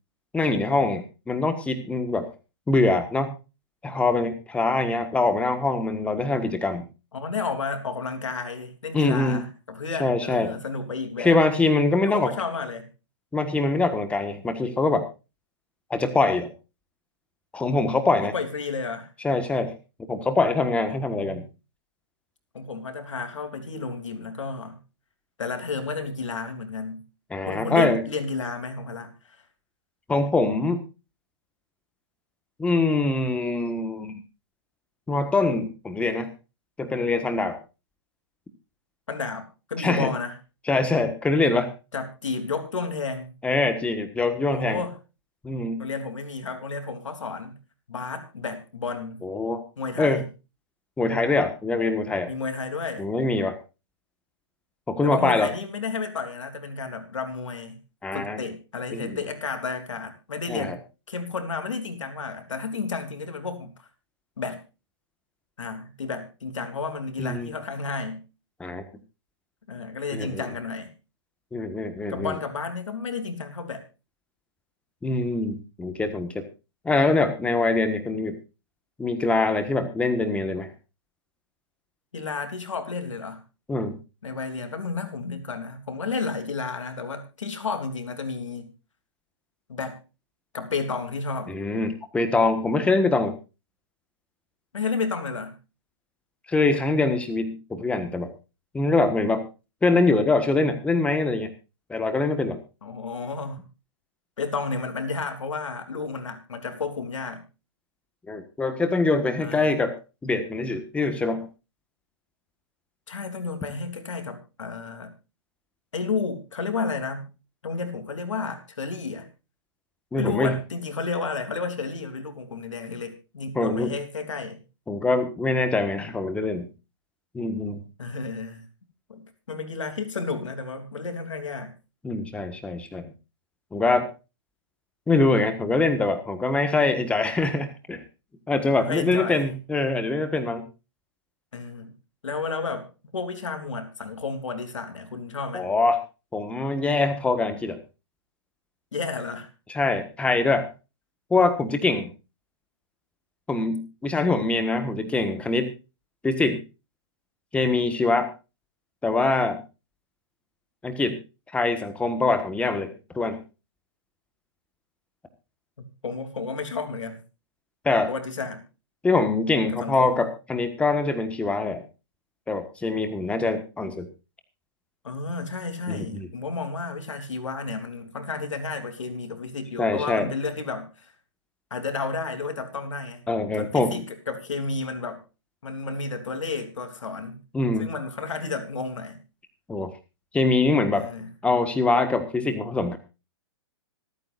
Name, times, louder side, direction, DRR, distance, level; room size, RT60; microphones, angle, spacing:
voice 1, 0.3-2.3 2.7-3.4 3.8-6.8 8.9-9.4 10.0-10.5 11.2-12.3 13.3-15.0 15.9-16.5 17.5-18.3 19.2-19.7 20.1-21.4 27.3-28.0 30.1-30.8 32.6-34.2 35.1-36.3 36.8-37.6 39.8-40.1 40.7-41.7 43.4-44.8 45.4-45.8 49.2-49.6 50.0-50.2 51.0-52.3 53.0-53.6 54.9-55.5 58.0-58.4 58.9-59.1 60.5-60.8 67.2-67.5 68.6-68.8 70.1-70.5 71.5-72.3 75.0-76.4 76.8-78.3 79.0-80.7 83.7-83.9 91.5-93.3 96.5-98.3 98.7-99.4 99.8-101.5 101.9-102.6 108.3-109.9 110.2-111.4 120.1-120.5 123.5-123.9 124.9-126.7 127.3-127.8 132.0-133.1 133.7-134.1 135.1-138.0 138.5-140.6 145.5-146.0 146.3-147.8 149.7-150.7 151.3-152.1 153.5-155.7 156.2-156.6 157.5-158.3 159.0-159.6 160.8-161.2 161.5-163.4 167.8-168.1 169.0-171.8 172.5-174.1 175.9-176.3 179.8-180.3 183.3-183.9 187.5-187.9 189.7-189.9 190.3-191.1 191.4-193.0, left 3 dB, 10° left, 8 dB, 1.5 m, -24 dB
voice 2, 7.1-11.4 12.0-12.9 18.2-19.1 20.9-21.5 22.5-24.8 25.4-27.0 27.5-29.4 39.1-40.4 41.9-43.3 44.5-45.0 45.8-47.6 47.9-49.2 49.8-50.2 52.3-53.1 55.0-57.8 58.1-60.8 61.1-63.7 64.4-64.6 65.6-68.2 69.7-70.9 72.1-73.9 82.1-83.4 84.2-88.7 89.7-90.0 90.5-91.5 94.7-95.5 102.8-103.6 104.4-107.4 109.4-109.8 113.1-115.1 115.9-117.3 117.6-119.3 120.2-124.6 128.0-128.6 129.1-131.7 138.8-139.4 141.5-141.9 142.2-142.9 143.1-145.7 148.9-149.5 165.8-167.2 168.1-168.6 169.7-170.3 175.0-181.1 181.7-183.2 183.5-185.2 185.6-187.4 187.8-189.2 190.9-191.3, left 4 dB, 85° left, 7 dB, 3.2 m, -32 dB
26.0 x 9.1 x 2.6 m, 0.30 s
hypercardioid pair, 135°, 16 cm